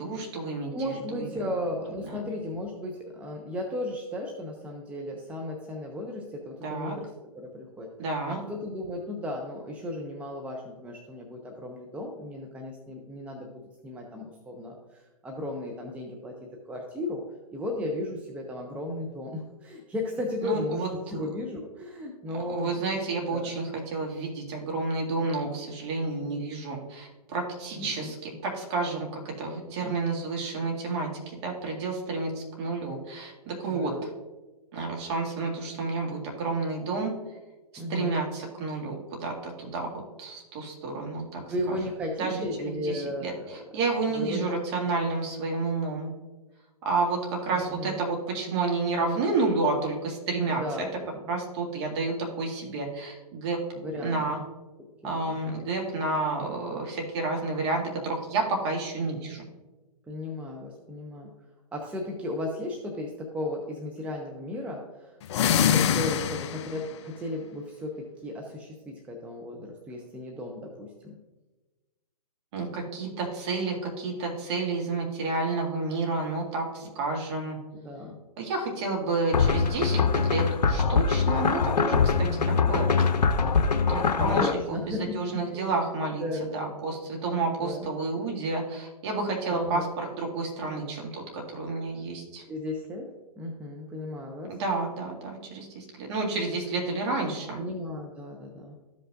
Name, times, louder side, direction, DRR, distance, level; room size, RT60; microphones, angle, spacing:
voice 1, 0.0-0.7 1.1-1.5 6.6-7.0 8.0-8.4 20.4-21.2 22.5-33.9 34.7-37.2 37.7-41.4 41.7-41.8 42.2-46.1 46.8-50.9 51.3-53.6 54.0-54.4 55.0-59.5 72.5-77.6 78.4-82.9 83.9-86.2 86.5-92.4 94.5-97.6, right 3 dB, 40° right, 0 dB, 2.1 m, -30 dB
voice 2, 0.7-7.1 7.3-7.9 8.3-17.2 17.5-20.8 21.1-22.8 23.3-23.5 27.7-28.2 29.8-29.9 33.6-34.0 37.8-38.1 41.4-43.6 44.1-44.5 47.6-48.0 50.5-51.2 53.8-54.4 54.8-55.6 60.1-61.3 61.7-71.2 76.8-76.9 77.7-78.2 82.2-82.6 84.2-85.8 86.2-86.6 87.6-87.9 89.5-89.9 92.4-94.6 97.6-98.8, left 1 dB, 5° right, 1 dB, 0.6 m, -35 dB
sound 1, 65.2-66.9, left 9 dB, 40° left, 0.5 m, -24 dB
sound 2, 79.3-84.5, left 5 dB, 80° left, 0.7 m, -23 dB
13.5 x 5.4 x 2.5 m, 1.2 s
hypercardioid pair, 130°, 21 cm